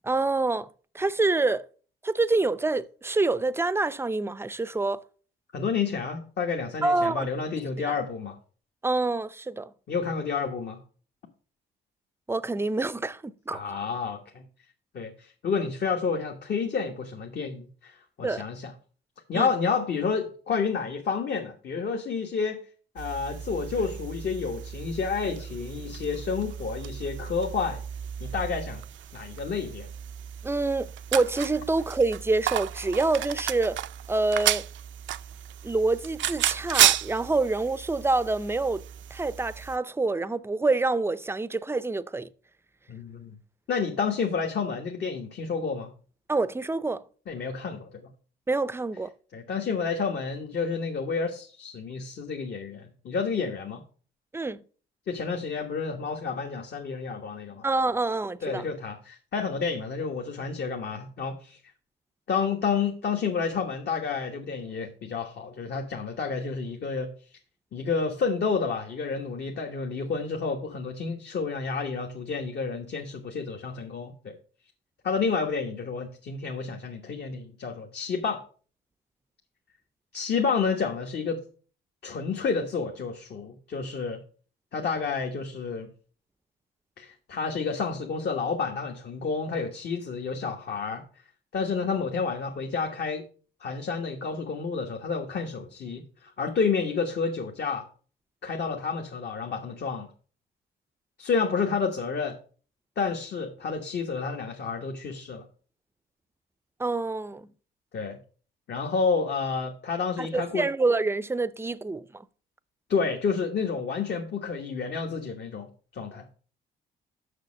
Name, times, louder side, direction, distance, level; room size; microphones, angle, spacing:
voice 1, 0.0-0.7 0.9-1.7 2.0-5.0 6.8-7.3 7.8-8.0 8.8-9.7 12.3-13.8 18.2-18.4 19.3-19.5 30.4-33.8 34.1-34.6 35.6-38.8 39.1-42.3 46.3-47.0 48.5-49.1 54.3-54.6 57.6-58.7 106.8-107.5 110.2-112.2, right 3 dB, 10° right, 0.5 m, -26 dB
voice 2, 5.5-8.3 9.9-10.8 13.5-14.4 14.9-18.7 19.3-22.6 22.9-27.8 28.2-28.8 29.1-29.9 42.9-43.3 43.7-45.9 47.3-47.9 49.3-53.8 55.1-57.7 58.4-61.6 62.3-67.1 67.7-74.4 75.0-78.4 80.1-81.4 82.0-84.2 84.7-85.9 87.0-91.0 91.5-93.2 93.6-97.9 98.4-100.1 101.2-102.4 103.0-105.4 107.9-108.2 108.7-110.6 112.9-115.7 115.9-116.3, left 5 dB, 55° left, 1.3 m, -30 dB
sound 1, 23.0-39.8, right 12 dB, 70° right, 0.5 m, -32 dB
6.6 x 6.2 x 6.2 m
cardioid pair, 90°, 20 cm